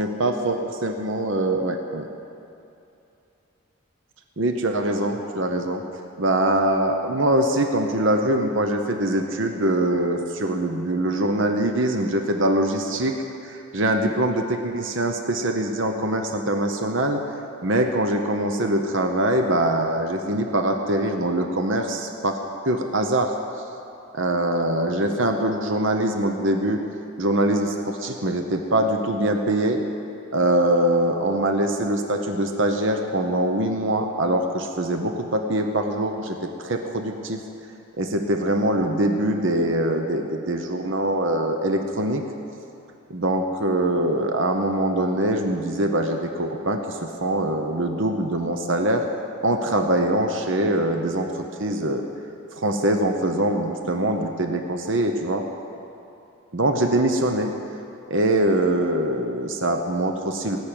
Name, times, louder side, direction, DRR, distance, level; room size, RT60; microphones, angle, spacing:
voice 1, 0.0-2.1 4.4-5.8 6.2-13.2 13.4-17.2 17.6-22.4 22.6-23.3 24.1-26.8 27.2-29.8 30.3-37.4 38.0-42.2 43.1-49.1 49.4-52.0 52.6-55.4 56.5-57.5 58.1-60.6, right 1 dB, 60° right, 4 dB, 0.9 m, -23 dB
18.5 x 6.4 x 8.9 m, 2.7 s
head